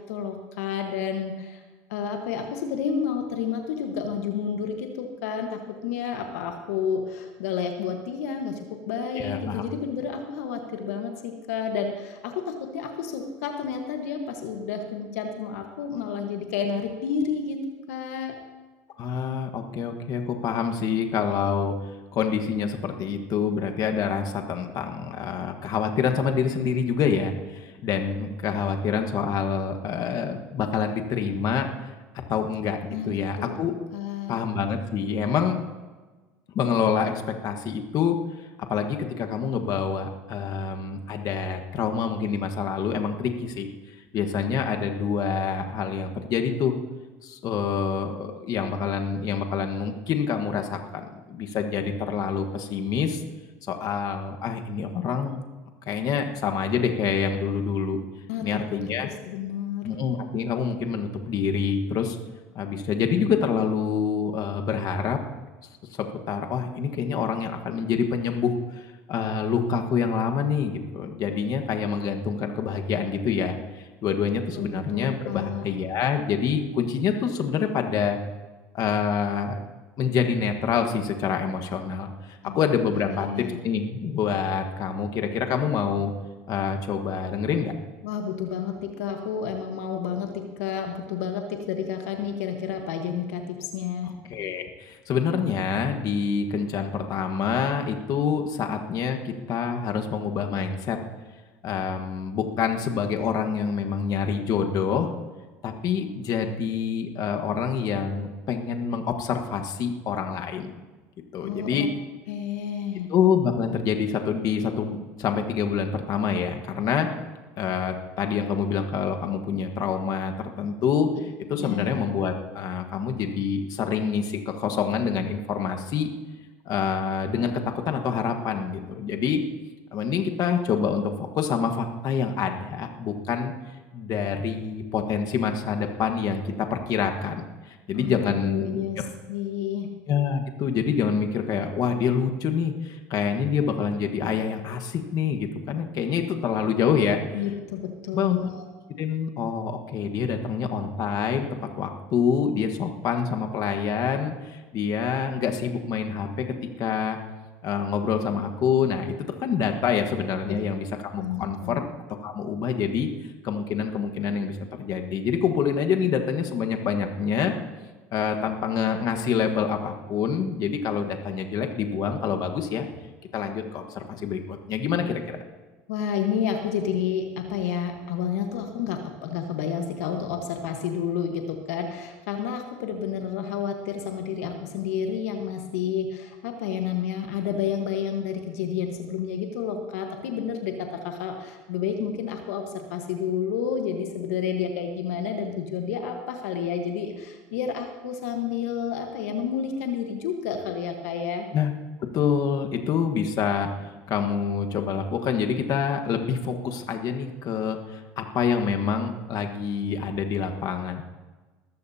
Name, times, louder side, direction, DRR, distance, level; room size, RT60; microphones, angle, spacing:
voice 1, 0.1-1.6 1.9-8.6 8.9-17.6 17.9-18.3 32.9-33.6 33.9-34.4 58.3-58.6 59.0-59.9 74.5-75.7 82.4-82.6 82.9-83.6 88.0-94.1 111.4-111.9 112.3-113.1 121.6-122.0 137.9-139.0 139.3-139.9 147.3-148.7 160.5-160.6 161.2-161.8 175.9-201.5, left 8 dB, 80° left, 4 dB, 1.4 m, -30 dB
voice 2, 9.1-9.6 19.0-21.7 22.1-31.9 32.3-33.7 34.3-35.6 36.5-43.7 44.1-46.7 47.2-53.2 53.7-55.4 55.9-58.0 58.4-59.1 59.8-62.2 62.5-65.2 65.9-78.2 78.7-79.5 80.0-83.3 83.6-86.1 86.5-87.7 94.3-101.0 101.6-105.1 105.6-110.7 111.3-111.9 113.1-117.1 117.6-121.1 121.5-126.1 126.6-129.4 129.9-133.5 133.9-138.6 140.1-147.2 148.1-148.4 149.0-151.5 151.8-156.4 156.8-157.2 157.6-160.8 161.1-161.8 162.2-167.5 168.1-172.9 173.3-175.4 201.5-201.7 202.1-203.7 204.1-211.0, left 7 dB, 55° left, 4 dB, 1.4 m, -26 dB
20.5 x 14.0 x 2.8 m, 1.2 s
hypercardioid pair, 80°, 8 cm